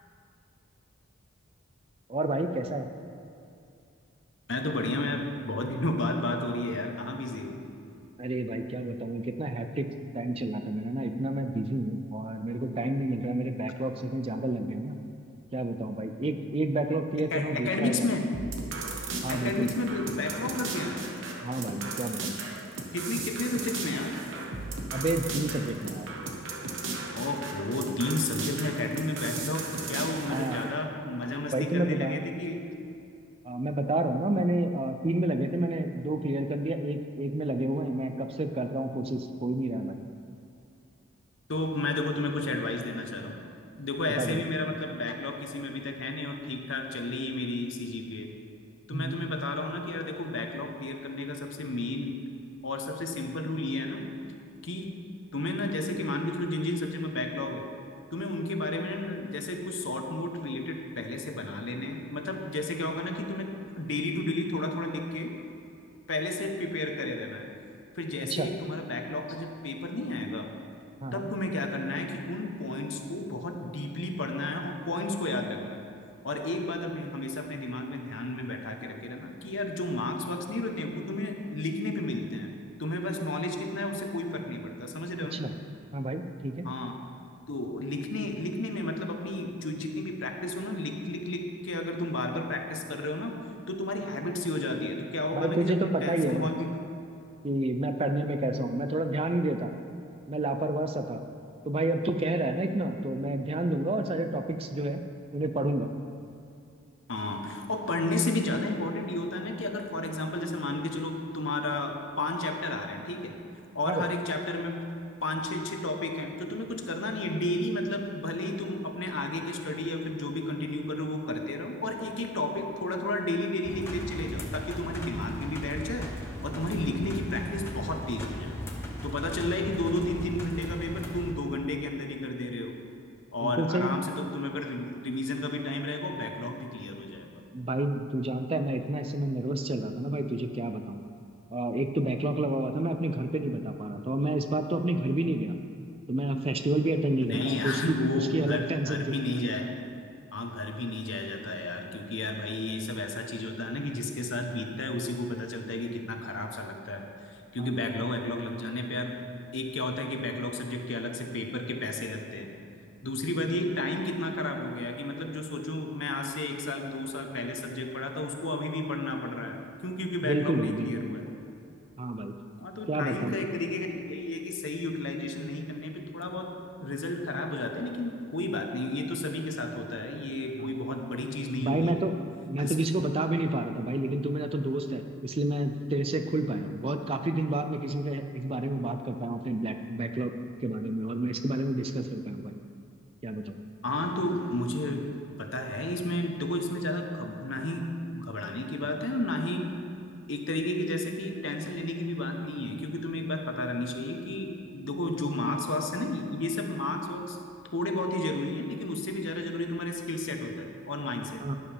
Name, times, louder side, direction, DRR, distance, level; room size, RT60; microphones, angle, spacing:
voice 1, 2.1-2.9 8.2-9.9 10.1-15.0 15.5-18.1 19.2-19.7 21.4-22.4 24.9-26.1 30.3-30.6 31.5-32.2 33.4-40.0 44.2-44.5 48.9-49.2 68.3-68.5 71.0-71.3 85.3-85.5 85.9-86.7 95.3-96.5 97.4-99.7 100.3-101.2 101.6-105.0 105.3-105.9 113.9-114.1 133.4-134.0 137.5-141.0 141.5-145.6 146.1-149.2 157.6-157.9 170.2-171.0 172.0-172.3 172.9-173.3 180.6-180.8 181.6-182.1 182.5-190.3 190.6-192.6 193.2-193.6 211.4-211.5, right 1 dB, 30° right, 8 dB, 0.5 m, -30 dB
voice 2, 4.5-7.6 17.3-18.3 19.3-21.0 22.9-24.2 27.1-32.6 41.5-43.5 43.8-48.3 48.9-52.2 52.6-54.1 54.6-54.9 55.3-57.7 58.1-65.4 66.1-67.5 67.9-70.5 71.1-75.8 76.2-82.5 82.8-85.4 86.6-86.9 87.5-93.4 93.7-96.8 107.1-113.4 113.7-114.8 115.2-126.1 126.4-128.6 129.0-132.8 133.3-137.4 147.3-149.7 150.3-159.1 159.5-162.5 163.0-169.6 169.8-171.3 172.6-176.5 176.8-182.0 182.6-182.7 193.8-199.7 200.3-207.4 207.7-211.4, left 2 dB, 75° left, 4 dB, 1.0 m, -32 dB
sound 1, 18.3-30.7, right 3 dB, 80° right, 1.2 m, -36 dB
sound 2, 123.6-131.3, equal, 15° left, 0.8 m, -37 dB
12.0 x 11.0 x 3.5 m, 2.5 s
head